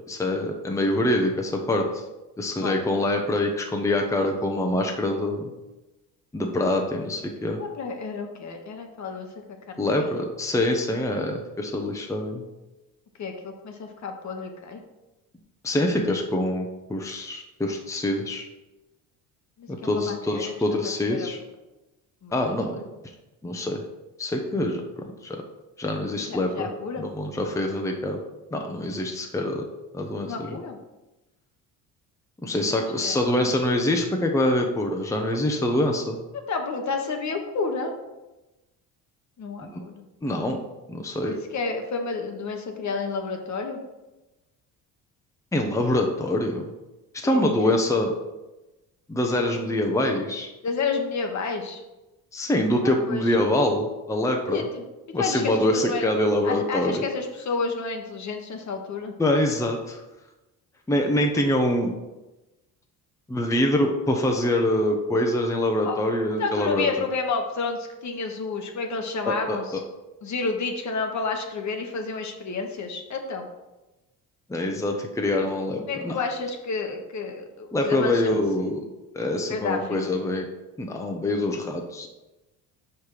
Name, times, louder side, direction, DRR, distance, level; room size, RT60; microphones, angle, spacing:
voice 1, 0.1-2.0 2.4-5.5 6.3-7.6 9.8-12.4 15.6-18.4 19.7-21.4 22.3-22.8 23.4-23.8 24.2-25.4 25.8-26.7 27.0-28.2 28.5-29.6 29.9-30.6 32.4-36.2 39.7-39.8 40.2-40.6 40.9-41.3 45.5-46.7 47.1-48.1 49.1-50.5 52.3-54.6 55.1-57.0 59.2-60.0 60.9-61.9 63.3-66.9 69.3-69.8 74.5-76.2 77.7-78.8 79.1-80.4 80.8-82.1, left 1 dB, 10° left, 2 dB, 0.8 m, -25 dB
voice 2, 7.5-9.3 9.7-10.1 13.2-14.8 19.6-20.5 21.1-21.3 22.2-22.5 26.2-27.1 30.3-30.8 32.7-33.2 36.5-38.0 39.4-40.0 41.2-43.8 47.2-47.7 50.6-51.8 52.8-53.4 54.5-54.9 55.2-56.1 56.4-59.1 65.8-66.0 66.4-69.8 70.2-73.5 75.9-78.4 79.5-80.1, left 4 dB, 45° left, 4 dB, 1.2 m, -30 dB
5.4 x 4.9 x 4.8 m, 1.0 s
supercardioid pair, 85°, 38 cm